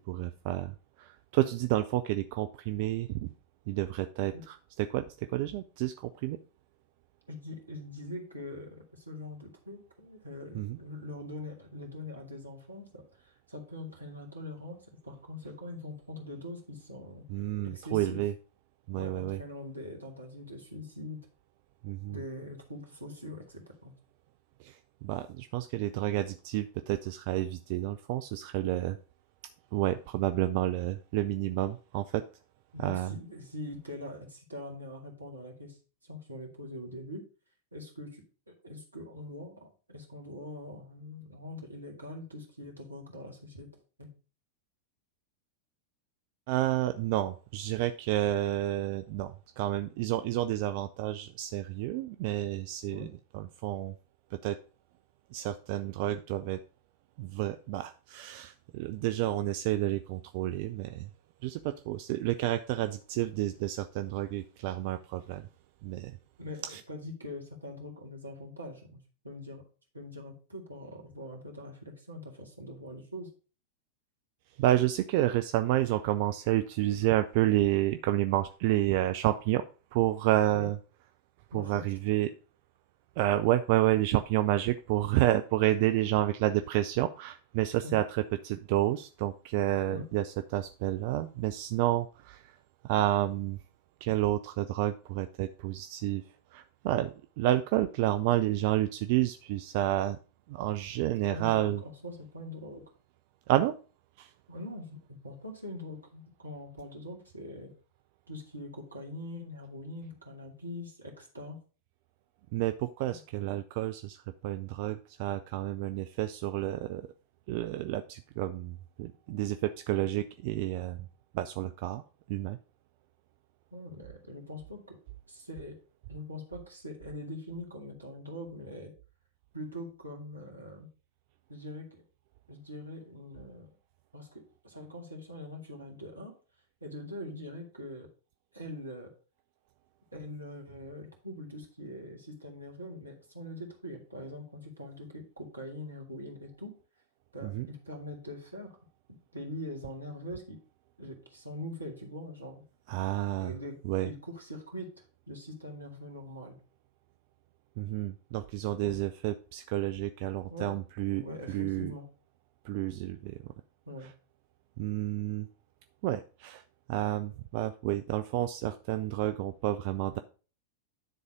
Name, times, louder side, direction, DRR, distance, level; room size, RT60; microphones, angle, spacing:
voice 1, 0.0-3.3 3.7-6.4 10.5-10.8 17.3-18.3 18.9-19.4 21.8-22.2 24.6-29.0 29.7-32.2 32.8-33.1 46.5-53.9 54.3-54.6 55.3-56.6 57.2-61.1 61.4-65.5 65.8-66.2 66.6-66.8 74.6-79.6 79.9-80.8 81.5-82.3 83.2-92.6 92.8-93.6 94.0-96.2 96.5-100.2 100.5-101.8 103.5-103.7 104.2-104.3 112.5-117.1 117.5-121.1 121.3-122.0 122.3-122.6 147.4-147.7 152.9-153.5 153.8-154.1 157.8-161.2 161.5-161.9 162.6-163.4 164.8-165.5 166.0-166.6 166.9-170.2, right 14 dB, 50° right, 10 dB, 0.4 m, -30 dB
voice 2, 7.3-17.3 17.6-18.2 19.0-21.2 22.1-23.9 32.7-35.8 36.0-37.2 37.7-43.7 44.0-44.1 52.9-53.1 66.4-69.6 69.9-73.3 80.5-80.7 81.5-81.9 87.8-88.0 89.9-90.1 101.3-102.8 104.5-107.7 108.3-111.6 113.1-113.2 123.7-125.0 125.3-125.8 126.1-128.9 129.5-130.9 131.5-132.0 132.5-133.7 134.1-136.3 136.8-138.1 138.5-139.1 140.1-146.7 147.3-148.7 149.3-150.6 151.0-152.6 153.4-153.8 154.0-154.9 155.3-156.6 158.8-159.0 160.5-160.7 161.1-162.0 163.9-164.1, left 1 dB, 80° right, 1 dB, 2.2 m, -43 dB
10.0 x 4.0 x 5.0 m, 0.35 s
figure-of-eight pair, 90°, 0 cm